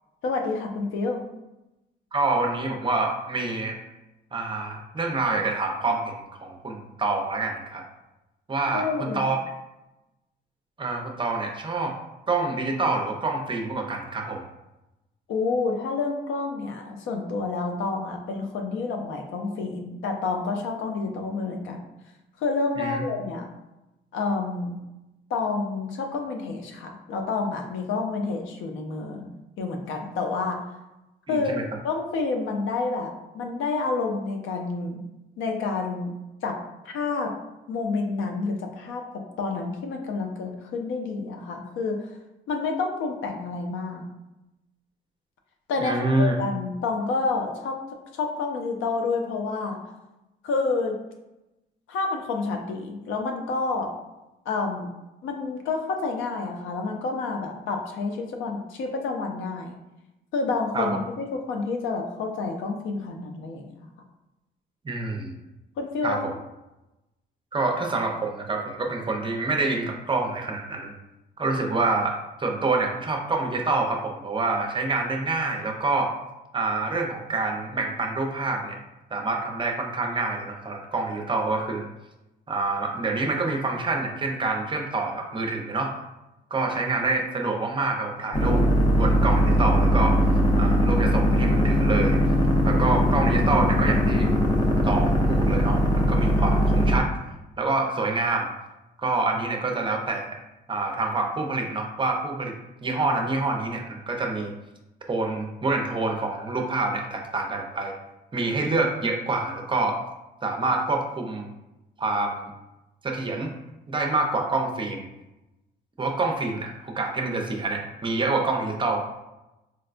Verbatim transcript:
สวัสดีค่ะคุณฟิลก็วันนี้ผมว่ามีอ่าเรื่องราวอยากจะถามความเห็นของคุณตองแล้วกันครับว่าเรื่องอะไรคุณตองเอ่อคุณตองเนี่ยชอบกล้องดิจิตอลหรือว่ากล้องฟิล์มมากกว่ากันครับผมอู้ถ้าเรื่องกล้องเนี่ยส่วนตัวแล้วตองอ่ะเป็นคนที่หลงใหลกล้องฟิล์มแต่ตองก็ชอบกล้องดิจิตอลเหมือนกันคือเริ่มแรกเลยอืมเนี่ยเอ่มตองชอบกล้องวินเทจค่ะแล้วตองอ่ะมีกล้องวินเทจอยู่ในมืออยู่เหมือนกันแต่ว่าคืออืมใช่ไหมครับกล้องฟิล์มมันได้แบบมันได้อารมณ์ในการในการจับภาพโมเมนต์นั้นหรือจับภาพแบบตอนนั้นที่มันกำลังเกิดขึ้นได้ดีอะค่ะคือมันไม่ต้องปรุงแต่งอะไรมาก แต่อืในขณะเดียวกันมตองก็ชอบชอบกล้องดิจิตอลด้วยเพราะว่าคือภาพมันคมชัดดีแล้วมันก็เอ่มมันก็เข้าใจง่ายอะค่ะแล้วมันก็มาแบบปรับใช้ชีวิตประจำวันชีวิตประจำวันง่ายคือบางคนครับผมไม่ใช่ทุกคนที่จะแบบเข้าใจกล้องฟิล์มขนาดนั้นอะไรอย่างเงี้ยค่ะอืมคุณฟิลล่ะคะครับผม ก็ถ้าสำหรับผมนะครับผมก็เป็นคนที่ไม่ได้อินกับกล้องในขนาดนั้นก็รู้สึกว่าส่วนตัวเนี่ยผมชอบกล้องดิจิตอลครับผมเพราะว่าใช้งานได้ง่ายแล้วก็อ่าเรื่องของการแบ่งปันรูปภาพเนี่ยสามารถทำได้ค่อนข้างง่ายเลยนะสำหรับกล้องดิจิตอลก็คืออ่าเดี๋ยวนี้มันก็มีฟังก์ชันอย่างเช่นการเชื่อมต่อกับมือถือเนาะก็ใช้งานได้สะดวกมากๆครับผมถ่ายรูปบนกล้องดิจิตอลแล้วก็อ่ารูปจะส่งไปที่มือถือเลยแล้วก็กล้องดิจิตอลเนี่ยก็อย่างที่ต่อพูดเลยเนาะมันก็มีความคมชัด แล้วก็สวยงามก็อันนี้เนี่ยก็จะแล้วแต่อ่าทางฝั่งผู้ผลิตเนาะว่าผู้ผลิตยี่ห้อนั้นยี่ห้อนี้เนี่ยมันก็จะมีโทนมูดแอนโทนของรูปภาพเนี่ยแตกต่างกันออกไปมีให้เลือกเยอะกว่าแล้วก็สามารถควบคุมความเสถียรได้มากกว่ากล้องฟิล์มเพราะว่ากล้องฟิล์มเนี่ยโอกาสที่มันจะเสียเนี่ยมีเยอะกว่ากล้องดิจิตอล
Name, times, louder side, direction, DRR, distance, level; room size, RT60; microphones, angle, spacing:
voice 1, 0.2-1.2 8.7-9.2 15.3-21.8 22.4-23.5 24.1-24.8 25.3-29.3 29.6-30.6 31.3-35.0 35.4-36.1 36.4-36.6 36.8-37.3 37.7-42.1 42.5-44.1 45.7-47.8 48.1-49.9 50.4-51.0 51.9-53.9 54.5-54.9 55.2-59.8 60.3-63.7 65.8-66.4, left 4 dB, 85° left, 3 dB, 0.5 m, -29 dB
voice 2, 2.1-3.8 4.3-7.8 8.5-9.4 10.8-11.9 12.3-14.5 22.8-23.0 31.3-31.6 45.8-46.3 60.7-60.9 64.8-65.4 66.0-66.2 67.5-70.9 71.4-76.1 76.5-78.8 79.1-81.9 82.5-85.9 86.5-88.7 89.0-90.2 90.6-92.2 92.6-95.8 96.1-97.1 97.6-98.5 99.0-100.4 100.7-102.5 102.8-104.5 105.1-107.9 108.3-110.0 110.4-111.5 112.0-112.5 113.0-113.5 113.9-115.1 116.0-119.0, right 3 dB, 25° right, 2 dB, 0.5 m, -27 dB
sound 1, 88.3-97.0, equal, 20° left, 0.5 m, -20 dB
3.9 x 2.1 x 2.4 m, 0.97 s
cardioid pair, 90°, 20 cm